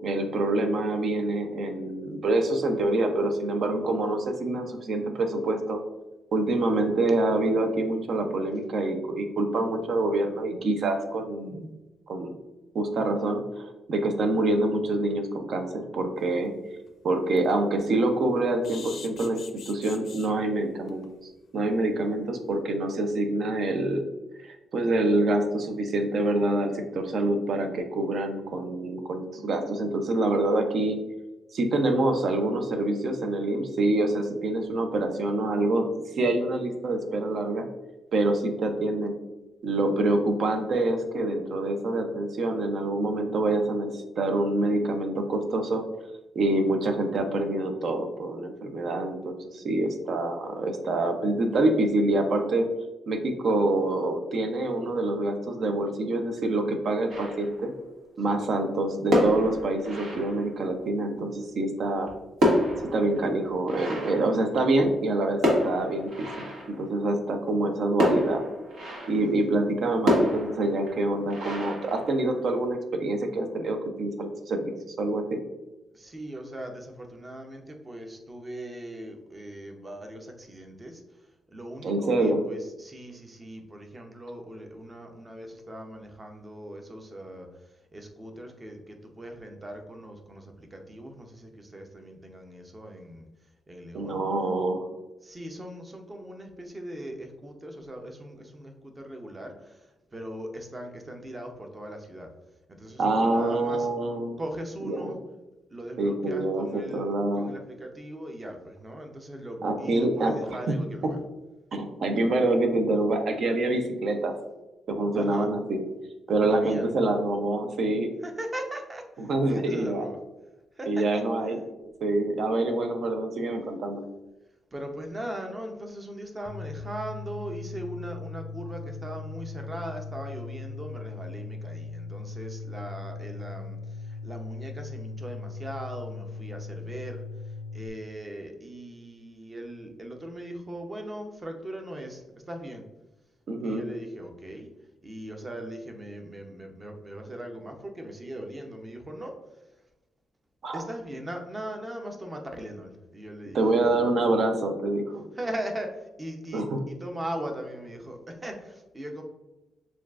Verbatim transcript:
El problema viene en, pero eso es en teoría, pero sin embargo, como no se asigna suficiente presupuesto, últimamente ha habido aquí mucho la polémica y, cu- y culpan mucho al gobierno y quizás con, con justa razón de que están muriendo muchos niños con cáncer, porque, porque aunque sí lo cubre al cien por ciento la institución, no hay medicamentos. No hay medicamentos porque no se asigna el, pues el gasto suficiente, ¿verdad?, al sector salud para que cubran con, con estos gastos. Entonces, la verdad, aquí sí tenemos algunos servicios en el I M S S, sí, o sea, si tienes una operación o algo, sí hay una lista de espera larga, pero sí te atienden. Lo preocupante es que dentro de esa de atención en algún momento vayas a necesitar un medicamento costoso y mucha gente ha perdido todo por una enfermedad, entonces sí está, está, pues, está difícil y aparte México tiene uno de los gastos de bolsillo, es decir, lo que paga el paciente más altos de todos los países de aquí de América Latina, entonces sí está, sí está bien canijo, el- el- o sea, está bien y a la vez está bien difícil, entonces está como esa dualidad. Y, y platícame más entonces allá qué onda, cómo, ¿has tenido tú alguna experiencia que has tenido que utilizar estos servicios o algo así? Sí, o sea, desafortunadamente pues tuve eh, varios accidentes. Lo ¿En único que serio? pues sí, sí, sí, por ejemplo, ule- una, una vez estaba manejando esos ah, scooters que, que tú puedes rentar con los, con los aplicativos. No sé si es que ustedes también tengan eso en, en León. No, Sí, son, son como una especie de scooters, o sea, es un, es un scooter regular, pero están, están tirados por toda la ciudad. Entonces tú nada más ah, coges ya, uno, lo sí, te desbloqueas llevas con a otro el, con el lado. aplicativo y ya, pues, ¿no? Entonces lo, y lo Aquí, puedes dejar en cualquier lugar. aquí, perdón que te interrumpa, aquí había bicicletas que funcionaban Ajá, así, pero la gente había. se las robó, sí, La gente se sí, la ya, roba. y ya no hay, sí, a ver, y bueno, perdón, sígueme contando. Pero pues nada, ¿no? Entonces un día estaba manejando, hice una, una curva que estaba muy cerrada, estaba lloviendo, me resbalé y me caí. Entonces la, el, la, la muñeca se me hinchó demasiado, me fui a hacer ver. Eh, y el, el doctor me dijo, bueno, fractura no es, estás bien. Y yo Ujú. le dije, ok. Y o sea, le dije, ¿me, me, me, me- me va a hacer algo más porque me sigue doliendo? Me dijo, no, estás bien, na- nada, nada más toma Tylenol. Y yo le Te voy a dar dije, un abrazo, te dijo. y, y, y toma agua también, me dijo. Y yo como,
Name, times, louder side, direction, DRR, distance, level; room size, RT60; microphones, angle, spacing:
voice 1, 0.0-5.8 6.3-11.7 12.1-12.4 12.7-16.5 17.0-24.1 24.4-31.0 31.5-37.7 38.1-39.2 39.6-45.8 46.3-52.7 53.1-57.7 58.2-62.1 62.9-66.3 66.7-68.4 69.1-75.4 81.8-82.4 93.9-94.9 103.0-104.4 104.8-105.2 106.0-107.5 109.6-110.3 110.7-110.8 111.0-111.1 111.7-114.3 114.9-115.8 116.3-118.1 119.2-120.1 120.9-121.6 122.0-124.0 143.5-143.9 150.6-150.8 153.5-155.2 156.5-156.8, right 2 dB, 65° right, 6 dB, 0.6 m, -26 dB
sound 1, 16.3-16.4 16.9-17.0 17.3-17.5 18.6-20.3 20.9-21.0 21.4-21.5 21.8-21.9, left 6 dB, 60° left, 0.4 m, -44 dB
sound 2, 57.1-57.8 58.9-60.8 61.8-65.0 65.4-67.0 68.0-69.4 70.1-72.6, left 1 dB, 80° right, 1.4 m, -28 dB
voice 2, 75.9-93.3 93.7-94.2 95.2-102.3 102.7-103.9 104.4-105.2 105.7-107.1 107.3-111.2 115.1-115.5 116.5-116.9 118.2-120.2 120.7-121.2 124.7-142.8 143.6-144.7 145.0-149.4 150.7-153.9 155.3-159.2, right 1 dB, 25° right, 3 dB, 0.7 m, -39 dB
sound 3, 126.5-137.9, left 3 dB, 5° left, 0.8 m, -39 dB
6.9 x 2.4 x 2.4 m, 1.0 s
cardioid pair, 95°, 0 cm